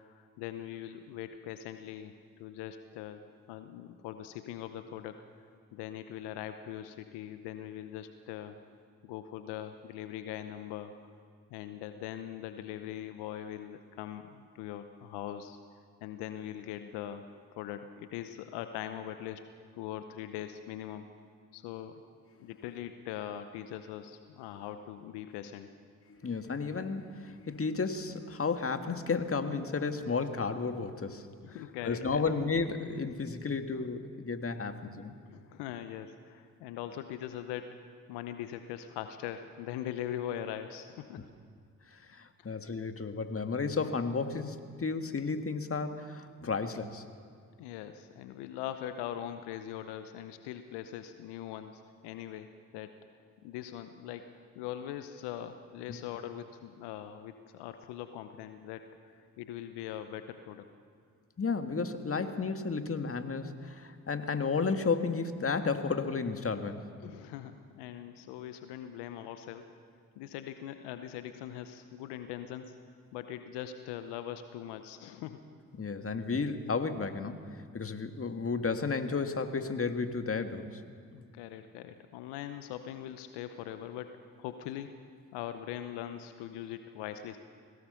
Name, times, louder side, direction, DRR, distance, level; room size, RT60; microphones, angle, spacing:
voice 1, 0.0-2.1 2.4-3.2 3.5-5.2 5.7-8.6 9.0-10.9 11.5-15.6 16.0-17.2 17.5-19.4 19.7-21.1 21.5-22.0 22.4-25.7 31.4-32.3 35.3-41.2 42.4-42.5 47.6-52.5 52.7-52.9 53.4-54.2 54.6-60.6 67.0-69.7 70.2-72.8 73.1-75.4 77.6-77.8 81.1-85.0 85.3-87.4, left 11 dB, 80° left, 9 dB, 0.9 m, -41 dB
voice 2, 26.2-31.3 31.9-35.1 41.9-47.0 55.9-56.0 61.4-66.8 75.8-77.4 77.7-80.8, left 4 dB, 35° left, 8 dB, 1.9 m, -33 dB
22.0 x 17.0 x 6.9 m, 2.2 s
hypercardioid pair, 40°, 40 cm